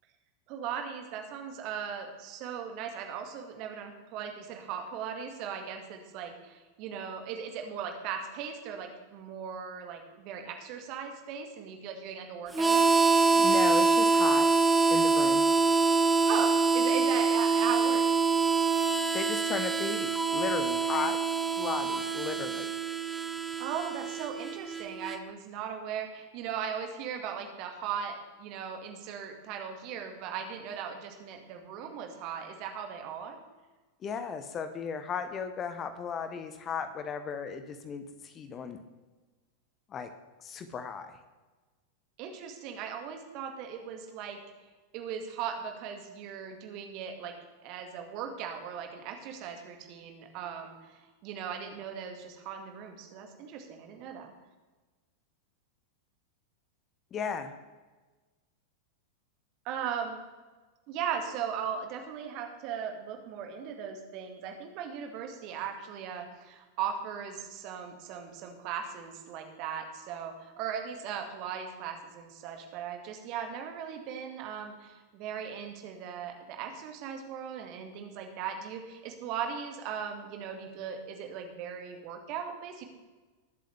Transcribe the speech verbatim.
Pilates, that sounds, uh, so nice. I've also never done Pilates. You said hot Pilates, so I guess it's like, you know, is is it more like fast-paced or like more like very exercise-based, and do you feel like you're getting like a workout? No, it's just hot in the room. Oh, is is that ho how it works? They just turn up the heat, literally, hot Pilates, literally. Oh, that's so interesting. I was not aware. You know, I always hear about like the hot, you know, insert title here, but I didn't know that would just meant the room was hot. Is that how they all are? Yeah, so if you hear hot yoga, hot Pilates, hot whatever, it just means it's heat on, like, super high. Interesting. I always thought that it was like it was hot because you're doing it like as a workout or like an exercise routine. Um, you know, I didn't know that it was just hot in the room. So that's interesting. I didn't know that. Yeah. Um, yeah, so I'll definitely have to look more into those things. I think my university actually uh offers some some some classes like that. So, or at least uh Pilates classes and such, but I've just yeah, I've never really been um very into the the exercise world and, and things like that. Do you is Pilates um, you know, do you feel is it like very workout based?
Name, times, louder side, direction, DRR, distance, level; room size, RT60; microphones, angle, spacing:
voice 1, 0.5-12.9 16.3-18.1 23.6-33.4 42.2-44.4 44.9-47.3 47.6-54.3 59.6-60.2 60.9-82.9, right 7 dB, 40° right, 4 dB, 2.1 m, -38 dB
Harmonica, 12.5-25.2, right 4 dB, 5° right, 0.9 m, -25 dB
voice 2, 13.3-14.5 14.9-15.4 19.1-21.2 21.6-22.7 34.0-38.8 39.9-40.1 40.4-41.2 57.1-57.5, left 6 dB, 25° left, 9 dB, 1.0 m, -35 dB
21.0 x 7.7 x 3.4 m, 1.3 s
figure-of-eight pair, 90°, 0 cm